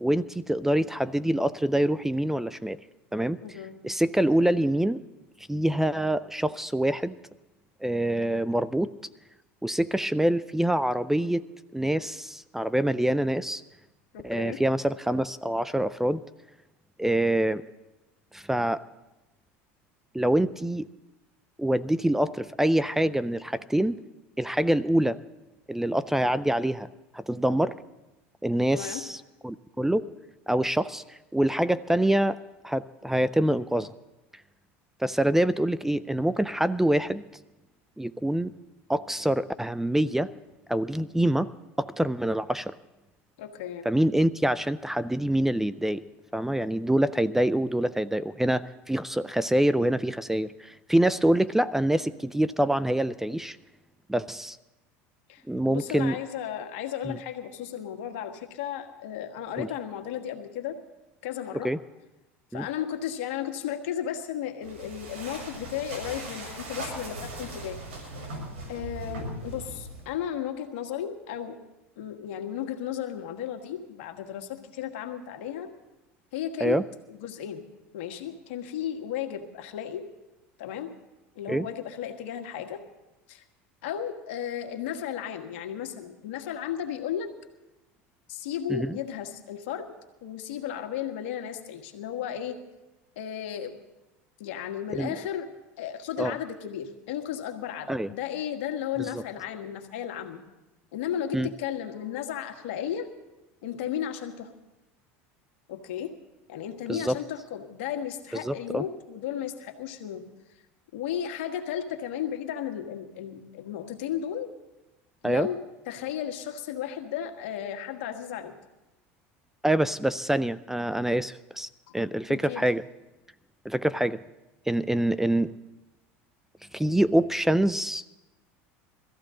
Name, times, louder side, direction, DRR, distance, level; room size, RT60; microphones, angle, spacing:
voice 1, 0.0-2.8 3.1-3.4 3.8-5.0 5.5-7.2 7.8-8.9 9.6-11.4 11.7-13.6 14.2-16.2 17.0-17.6 18.3-18.8 20.1-20.9 21.6-23.9 24.4-25.2 25.7-26.9 27.1-27.7 28.4-30.0 30.5-32.4 32.6-33.9 35.0-37.2 38.0-38.5 38.9-40.3 40.7-41.5 41.8-42.7 43.8-46.0 46.3-53.6 54.1-54.6 55.5-56.2 57.0-57.2 59.6-59.7 61.6-61.8 62.5-62.7 76.6-76.8 81.5-81.7 88.7-89.0 94.9-95.2 96.2-96.4 97.9-98.1 99.0-99.2 101.3-101.5 106.9-107.2 108.4-108.8 115.2-115.5 119.6-122.8 123.6-124.2 124.7-125.5 126.7-128.0, right 1 dB, 5° right, 16 dB, 0.5 m, -25 dB
voice 2, 3.4-3.8 14.1-14.6 28.7-29.0 43.4-43.9 55.3-60.8 61.2-61.8 62.5-67.8 68.7-71.6 72.0-75.7 76.3-76.8 77.1-77.7 77.9-80.1 80.6-80.9 81.4-82.8 83.3-83.4 83.8-87.3 88.3-89.9 90.2-92.6 93.2-93.7 94.4-95.5 95.8-100.4 100.9-103.1 103.6-104.5 105.7-106.1 106.5-110.2 110.9-114.5 115.2-118.5 121.9-122.0 122.3-122.7, left 9 dB, 75° left, 5 dB, 1.8 m, -34 dB
sound 1, 64.6-70.2, right 1 dB, 80° right, 5.4 m, -39 dB
23.0 x 14.5 x 3.8 m, 1.0 s
hypercardioid pair, 90°, 7 cm